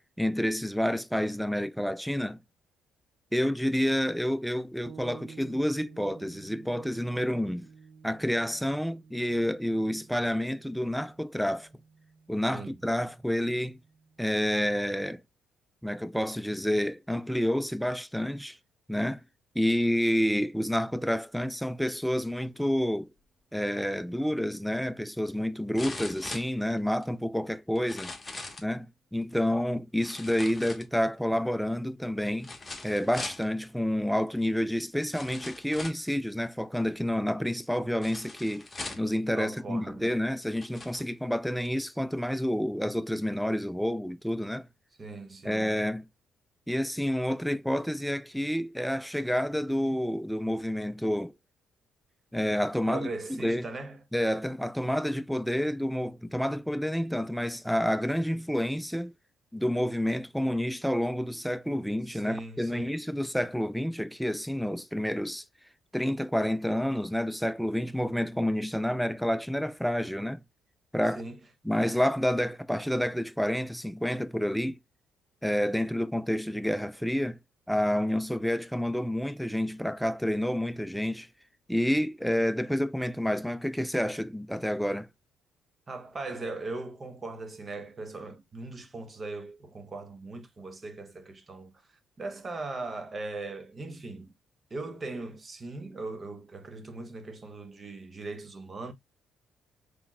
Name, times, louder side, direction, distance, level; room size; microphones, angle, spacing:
voice 1, 0.2-2.4 3.3-7.7 8.0-11.7 12.3-13.8 14.2-15.2 15.8-18.6 18.9-19.2 19.5-23.1 23.5-28.1 28.6-32.5 32.8-38.7 39.0-44.7 45.4-46.1 46.7-51.3 52.3-53.6 54.1-59.1 59.5-65.4 65.9-70.4 70.9-71.2 71.6-74.8 75.4-77.4 77.7-81.3 81.7-85.1, equal, ahead, 0.4 m, -29 dB
sound 1, 4.8-14.5, right 5 dB, 50° right, 1.3 m, -52 dB
sound 2, 24.4-24.5 25.7-27.0 27.8-28.7 30.0-31.2 32.4-33.5 34.4-34.5 35.1-36.1 38.0-39.2 40.0-40.1 40.5-41.1 41.6-41.7, left 3 dB, 25° left, 1.2 m, -41 dB
voice 2, 39.3-40.2 45.0-45.8 52.9-54.0 62.1-62.9 71.2-71.4 85.9-91.8 92.2-94.3 94.7-98.9, right 3 dB, 35° right, 1.1 m, -39 dB
3.8 x 3.3 x 2.3 m
supercardioid pair, 70°, 0 cm